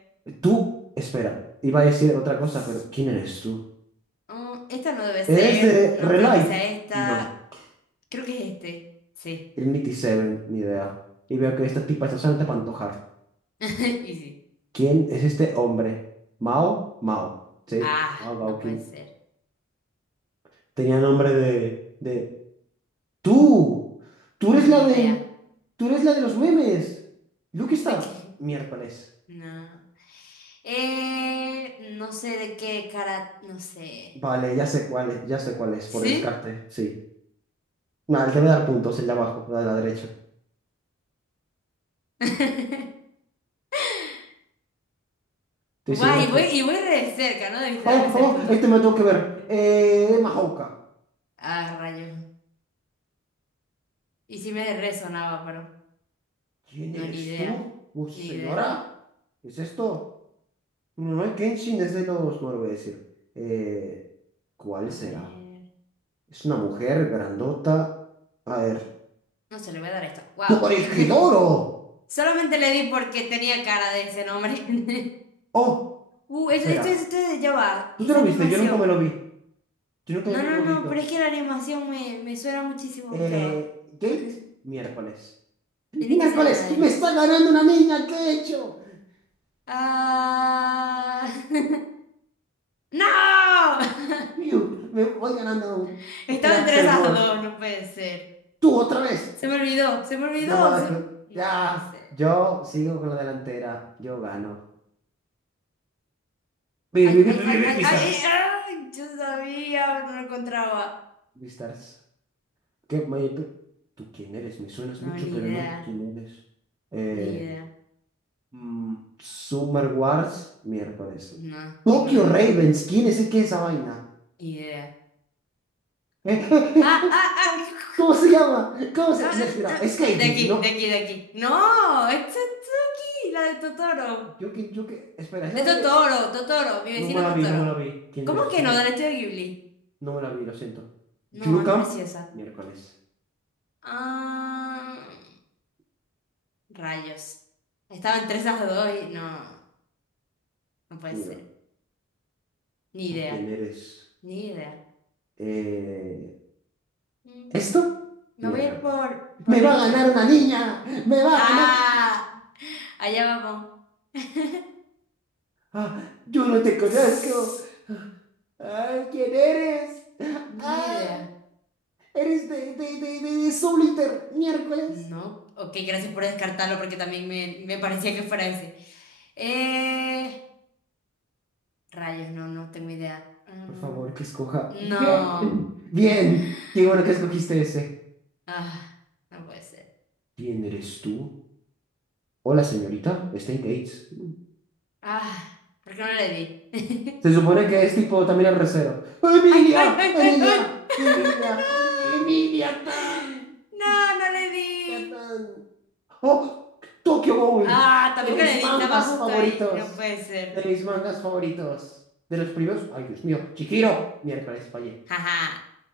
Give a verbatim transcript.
Tú, espera, iba a decir otra cosa, pero ¿quién eres tú? Mm, esta no debe ¿Eres ser. de No creo que sea Relight? No. esta. Creo que es este. Sí. Trinity Seven, ni idea. Y veo que esta tipa está solamente para antojar. Y sí. ¿Quién es este hombre? Mao, Mao. Sí, Ah, Mao no puede Gauqui. ser. Tenía nombre de, de... ¡Tú! ¡Tú eres la Ni idea. de... ¡Tú eres la de los memes! Luke ¿De está... qué? Miércoles. No. Eh, no sé de qué cara. No sé. Vale, ya sé cuál es, ya sé cuál es, por ¿Sí? descarte, sí. Nada, te voy a dar puntos, el de abajo, el de la derecha. Estoy Guay, y seguro voy, que... y voy re cerca, ¿no? Debiste ¡Oh, darme ese oh! punto. Este me lo tengo que ver. Eh, Mahouka. Ah, rayos. Y sí me resonaba, pero ¿Quién no, ni eres idea. tú? Oh, Ni idea. señora. ¿Qué es esto? No, no, Kenshin es de los... No lo voy a decir. Eh, ¿cuál A será? ver. Es una mujer grandota. A ver. No se le voy a dar esto. ¡Wow! ¡Torijidoro! Solamente le di porque tenía cara de ese nombre. ¡Oh! Uh, esto, esto, Espera. esto, ya va. ¿Tú te Esa lo viste? Yo nunca me animación. lo vi. Yo nunca No, me no, lo no, pero vi. es que la animación me, me suena muchísimo feo. Eh, Gate, miércoles. Tiene que ser la Miércoles, me de. está ganando una niña, ¿qué he hecho? Ah. ¡No! Piu, me voy ganando aún. Estaba entre Axel esas Ball. dos, no puede ser. Tú otra vez. Se me olvidó, se me olvidó. No, se- No puede ya, ser. yo sigo con la delantera. Yo gano. Vi- Ay, vi- vi- ay, vi- ay, vi- ay, ay, Beastars. ay, yo sabía, no lo encontraba. Beastars. ¿Qué? May- ¿Tú quién eres? Me suenas No, mucho, ni pero no. idea, ¿Quién eres? ni Eh, idea. mm, Summer Wars, miércoles. No, Tokyo no, Ravens, ¿quién es el que es esa vaina? ni idea. Eh, Ah, ah, ah. ¿Cómo se llama? ¿Cómo se Ah, llama? Espera, ah, es De Katie, aquí, ¿no? de aquí, de aquí. No, es Totsuki, la de Totoro. Yo que, yo que, espera, De ¿esa de- Totoro, Totoro, mi No me vecino la vi, no me la Totoro. vi. ¿Quién ¿Cómo eres? que no? Del estudio Ghibli. No me la vi, lo siento. No, es Yuka, preciosa. miércoles. Ah, rayos. Estaba entre esas dos y no. No puede Mira, ser. Ni ¿tú idea. quién eres? Ni idea. Eh, Mm, ¿Esto? Me voy a ir Mierda. por, por ¡Me va a esto. ganar una niña! ¡Me va a ganar! Ah, allá vamos. ¡Ah! ¡Yo no te conozco! ¡Ay, quién eres! Ni ¡Ah! idea. Eres de, de, de, de, de Soul Eater, miércoles. No. Ok, gracias por descartarlo porque también me, me parecía que fuera ese. Eh, rayos, no, no tengo idea. Por Mm, favor, que escoja. No. Bien, qué bueno que escogiste ese. Ah, no puede ser. ¿Quién eres tú? Hola, señorita, Stein Gates. Ah, ¿por qué no le di? Se supone que es tipo también el recero. ¡Ay, ¡Emilia! ay, ay, ¡Emilia! ¡Emilia! ¡Emilia Tan! No, no le di. Tan! ¡Oh! ¡Tokyo Ghoul! Ah, De tampoco le mis di, estaba mangas justo ahí. No favoritos. puede De ser. mis mangas favoritos. De los primeros. ¡Ay, Dios mío! ¡Chihiro! Miércoles, fallé. Jaja.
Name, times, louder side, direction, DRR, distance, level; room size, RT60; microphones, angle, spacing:
voice 1, 0.3-0.7 1.0-1.4 1.6-3.6 5.3-6.5 6.9-7.2 9.6-10.9 11.3-12.9 14.7-16.0 16.4-17.3 17.7-17.9 18.2-18.8 20.8-21.7 22.0-22.3 23.2-23.8 24.4-25.2 25.8-26.9 27.5-28.1 28.4-29.0 34.2-36.9 38.1-40.1 45.9-46.3 47.9-50.7 56.7-57.6 57.9-58.8 59.5-60.0 61.0-63.0 63.4-64.0 64.6-65.3 66.3-67.9 68.5-68.8 70.6-71.6 75.5-75.8 76.6-76.9 78.0-79.1 80.1-80.9 83.1-83.7 84.0-84.2 84.6-85.3 85.9-89.0 94.4-96.0 96.3-97.2 98.6-99.3 100.5-101.0 101.3-101.8 102.1-104.6 106.9-108.0 111.4-111.9 112.9-113.3 114.2-116.2 116.9-117.4 118.5-121.3 121.9-124.0 126.2-127.1 127.4-127.6 128.0-130.6 134.4-135.9 137.0-138.7 140.0-140.7 141.4-141.9 142.3-142.7 151.1-151.4 153.3-153.9 155.4-156.3 157.5-158.0 158.4-158.6 159.5-161.7 165.7-168.0 168.6-169.9 170.2-171.2 172.1-174.9 183.8-185.6 185.9-186.4 186.7-187.9 190.4-191.3 192.4-194.3 197.2-199.0 199.2-200.7 201.0-203.5 204.9-205.6 206.2-206.5 207.0-207.7 208.2-209.8 210.5-211.9 212.3-214.9, right 3 dB, 20° right, -1 dB, 0.3 m, -22 dB
voice 2, 4.3-5.7 5.9-7.3 8.1-8.8 9.2-9.4 13.6-14.3 17.8-19.1 24.5-25.1 27.8-28.2 29.3-29.8 30.1-34.1 35.9-36.2 42.2-42.8 43.7-44.3 45.9-48.4 51.4-52.2 54.3-55.6 56.9-57.6 58.1-58.6 64.8-65.6 69.5-70.1 70.4-70.6 70.9-71.1 72.1-75.0 76.3-78.8 80.2-83.5 84.0-84.3 86.0-86.8 89.7-91.8 92.9-94.3 96.0-98.2 99.4-100.9 101.3-101.8 107.0-110.9 115.0-115.8 117.1-117.7 121.4-122.4 124.4-124.9 126.8-128.0 129.2-129.8 130.1-134.2 135.5-137.7 138.3-139.5 141.3-142.2 143.8-145.2 146.7-147.3 147.9-149.5 151.0-151.1 152.9-153.4 154.2-154.8 157.3-157.5 158.4-159.2 159.5-159.9 161.3-162.2 162.6-163.6 164.1-164.6 170.5-171.3 174.9-178.7 179.0-179.1 179.4-180.4 181.9-183.2 183.5-184.0 184.7-185.5 186.4-186.6 188.5-188.9 189.3-189.6 195.0-195.5 195.9-196.5 196.7-197.0 199.5-200.6 200.9-202.3 202.9-203.4 203.7-205.1 207.6-210.5 215.1-215.6, left 4 dB, 45° left, 4 dB, 0.4 m, -25 dB
4.0 x 2.2 x 3.3 m, 0.71 s
head